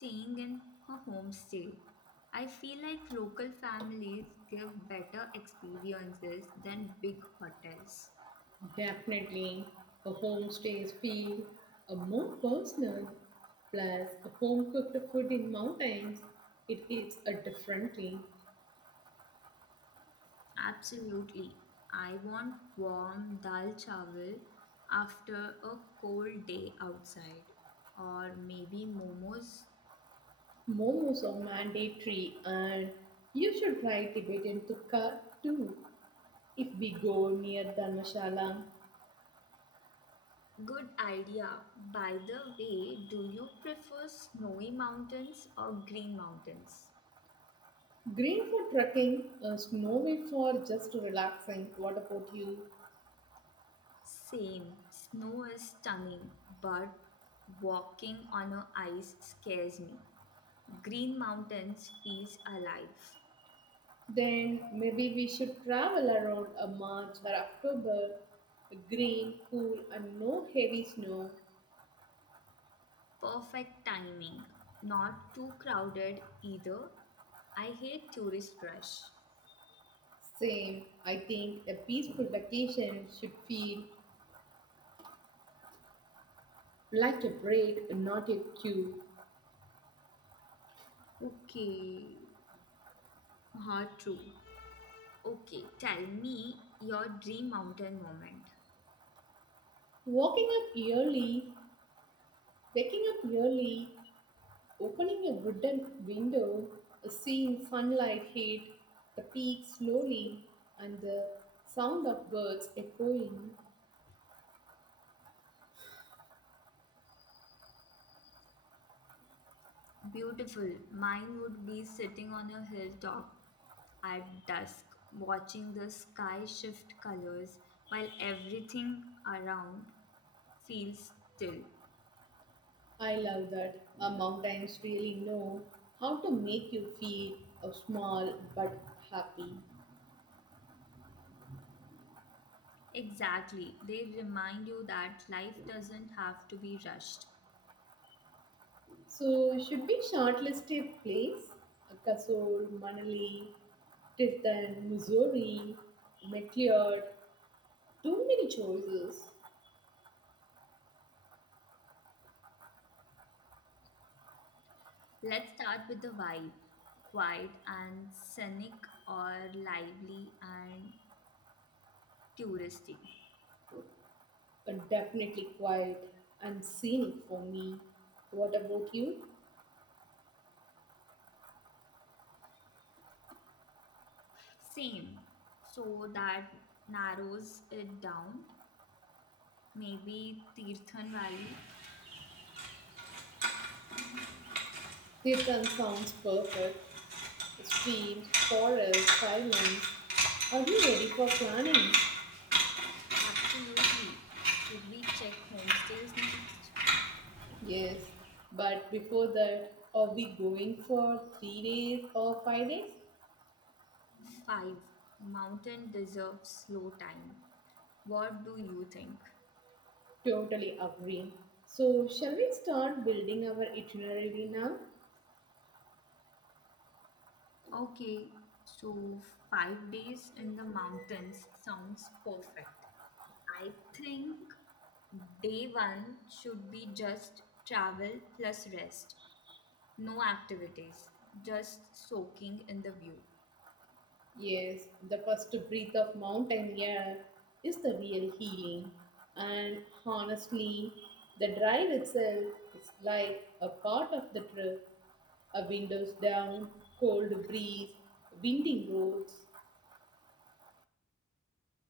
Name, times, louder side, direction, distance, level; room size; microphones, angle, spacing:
voice 1, 0.0-1.8 2.3-8.1 20.6-21.5 21.9-24.4 24.9-27.4 27.9-29.6 40.6-46.8 54.1-56.9 57.5-60.0 60.7-63.1 64.6-64.8 73.2-74.5 74.8-76.9 77.6-79.1 79.5-79.8 91.2-92.3 93.5-98.4 117.5-117.6 120.0-123.3 124.0-124.8 125.1-127.5 127.9-129.9 130.7-131.1 131.4-131.7 142.9-147.2 149.7-149.9 156.2-156.3 165.2-166.5 167.1-168.7 169.1-170.9 172.4-173.3 184.4-185.2 185.7-186.5 186.9-188.5 189.7-191.6 194.0-194.6 203.2-204.2 204.5-206.7 214.1-214.9 215.2-217.4 218.0-219.3 227.7-228.3 228.7-232.7 233.5-234.4 235.1-237.3 237.7-239.0 240.0-243.2, left 4 dB, 50° left, 0.5 m, -41 dB
voice 2, 8.8-9.7 10.1-11.4 11.9-13.2 13.7-14.1 14.4-16.2 16.7-18.2 30.7-32.9 33.3-35.8 36.6-38.6 48.1-52.6 62.0-62.2 64.1-68.2 68.7-71.3 80.4-83.8 86.9-88.9 100.1-101.5 102.7-103.9 104.8-106.7 107.0-108.7 109.2-110.4 110.8-111.4 111.8-113.5 133.0-135.6 136.0-137.4 137.6-138.8 139.1-139.6 149.2-151.4 152.1-153.5 154.2-155.8 156.2-157.1 158.0-159.2 173.7-173.8 174.7-176.0 176.4-177.8 178.3-179.2 195.2-196.8 197.6-199.8 200.5-202.0 207.6-208.1 208.5-209.7 209.9-212.9 220.2-221.3 221.8-224.8 230.9-231.0 244.4-247.2 247.6-248.9 249.4-249.8 250.1-250.9 251.4-252.6 253.0-254.8 255.5-256.7 257.0-257.9 258.4-259.3, right 3 dB, 20° right, 0.4 m, -34 dB
sound 1, 191.1-195.1 195.3-196.1 196.4-208.3, right 2 dB, 45° right, 2.1 m, -33 dB
14.5 x 9.1 x 2.9 m
head